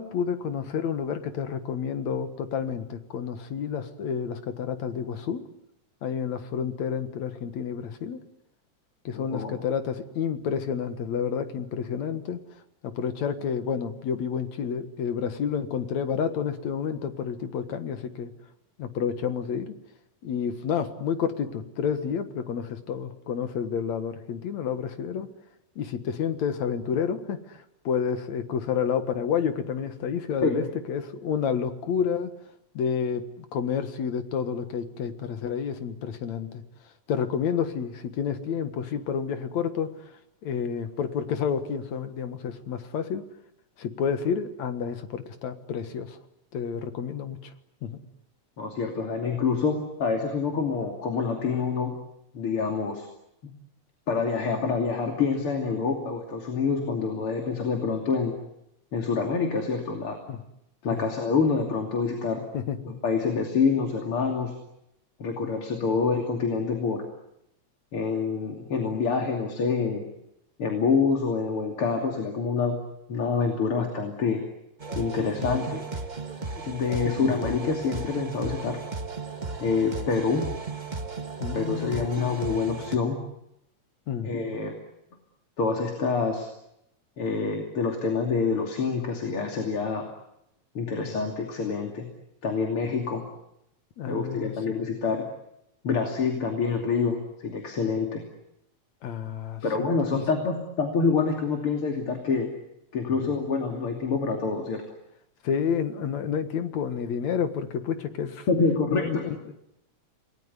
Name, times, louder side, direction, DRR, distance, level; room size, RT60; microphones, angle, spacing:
voice 1, 0.0-5.4 6.0-8.2 9.0-12.4 12.8-18.3 18.8-19.7 20.2-25.3 25.8-32.3 32.7-36.6 37.1-39.9 40.4-43.2 43.8-46.2 46.5-47.5 47.8-48.0 60.3-60.4 60.9-61.0 62.5-62.8 75.5-75.6 77.0-77.3 81.4-82.1 84.1-84.3 91.0-91.3 94.0-94.9 99.0-100.2 103.2-103.3 105.4-108.5 108.9-109.5, left 7 dB, 70° left, 9 dB, 2.9 m, -30 dB
voice 2, 9.1-9.6 30.4-30.6 48.6-51.9 52.3-53.1 54.1-58.3 58.9-60.2 60.8-62.4 62.9-64.5 65.2-67.0 67.9-70.1 70.6-72.8 73.1-74.4 74.9-75.8 76.7-78.8 79.6-80.4 81.5-83.2 84.2-84.7 85.6-86.5 87.2-90.1 90.8-92.1 92.4-93.2 94.1-95.2 95.8-98.2 99.6-102.5 102.9-104.8 108.5-109.3, left 5 dB, 50° left, 3 dB, 3.6 m, -26 dB
sound 1, 74.8-83.0, right 3 dB, 20° right, 1.3 m, -35 dB
28.5 x 20.0 x 9.7 m, 0.82 s
omnidirectional pair, 3.3 m